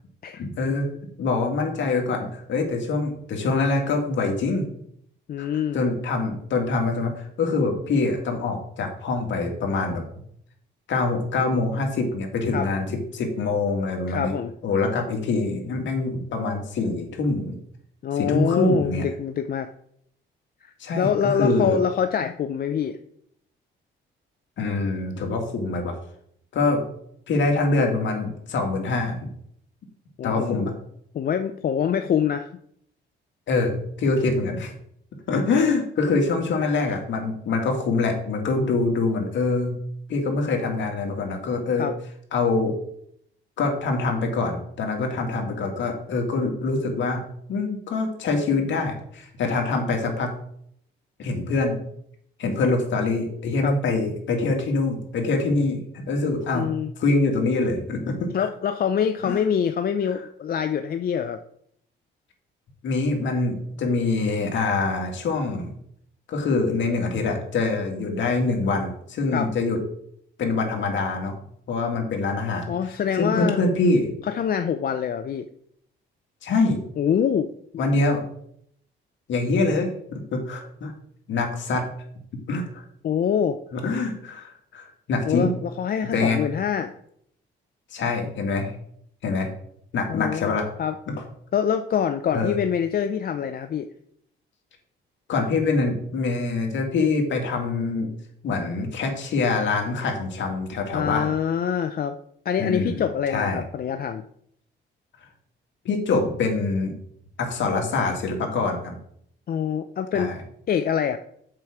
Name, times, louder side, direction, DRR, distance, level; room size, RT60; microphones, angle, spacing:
voice 1, 0.3-0.9 1.2-4.7 5.4-10.0 10.9-14.3 14.6-17.6 18.2-19.1 20.8-21.1 21.4-21.8 24.6-26.0 26.5-26.8 27.3-29.3 30.2-30.7 33.5-34.7 35.3-39.8 40.1-41.9 42.3-42.7 43.6-47.2 47.5-50.3 51.2-51.8 52.4-56.7 57.0-58.3 59.2-59.4 62.8-65.7 66.3-69.8 70.4-71.3 71.7-74.1 76.4-76.8 77.8-78.2 79.3-80.9 81.3-81.9 82.5-82.8 83.7-85.5 86.1-86.4 87.9-88.7 89.2-89.5 89.9-90.7 91.1-91.2 92.3-92.6 95.3-98.1 98.4-101.3 102.6-103.0 103.3-103.6 105.8-106.9 107.4-109.0 110.1-110.4, left 3 dB, 70° left, 2 dB, 2.1 m, -24 dB
voice 2, 5.3-5.8 12.5-12.7 14.1-14.5 18.0-19.7 20.6-23.0 30.2-30.7 31.1-32.5 41.8-41.9 53.6-53.8 56.5-56.9 58.3-61.4 69.3-69.5 72.7-73.6 74.2-75.4 77.0-77.5 77.7-77.8 83.0-83.6 85.3-86.9 90.1-91.0 91.5-93.9 100.9-102.2 102.5-104.2 109.5-110.3 110.7-111.2, left 8 dB, 50° left, 9 dB, 0.5 m, -25 dB
7.5 x 4.9 x 6.0 m, 0.68 s
cardioid pair, 90°, 20 cm